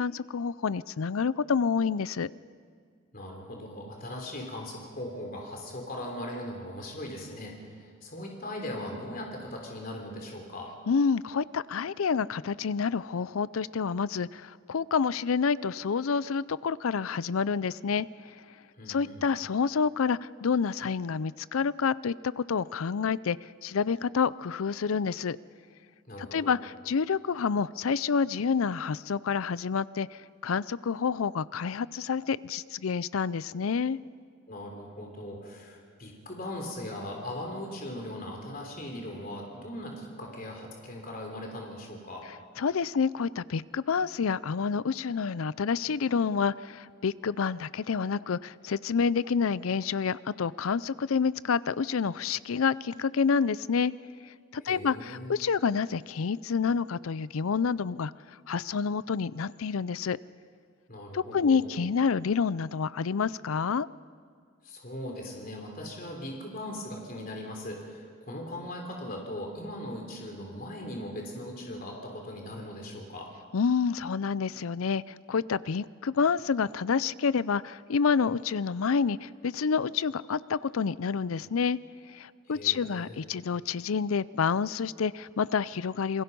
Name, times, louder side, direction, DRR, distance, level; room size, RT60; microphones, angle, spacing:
voice 1, 0.0-2.3 10.9-18.3 18.9-25.4 26.2-34.0 42.6-53.9 54.5-58.1 58.5-60.2 61.1-63.9 73.5-81.8 82.1-86.2, left 5 dB, 90° left, 19 dB, 0.5 m, -28 dB
voice 2, 3.1-10.7 18.7-19.2 26.0-26.5 34.5-42.2 54.6-55.3 60.9-61.7 64.6-73.3 82.5-83.2, left 1 dB, 45° left, 1 dB, 3.4 m, -39 dB
27.5 x 21.5 x 5.4 m, 2.1 s
head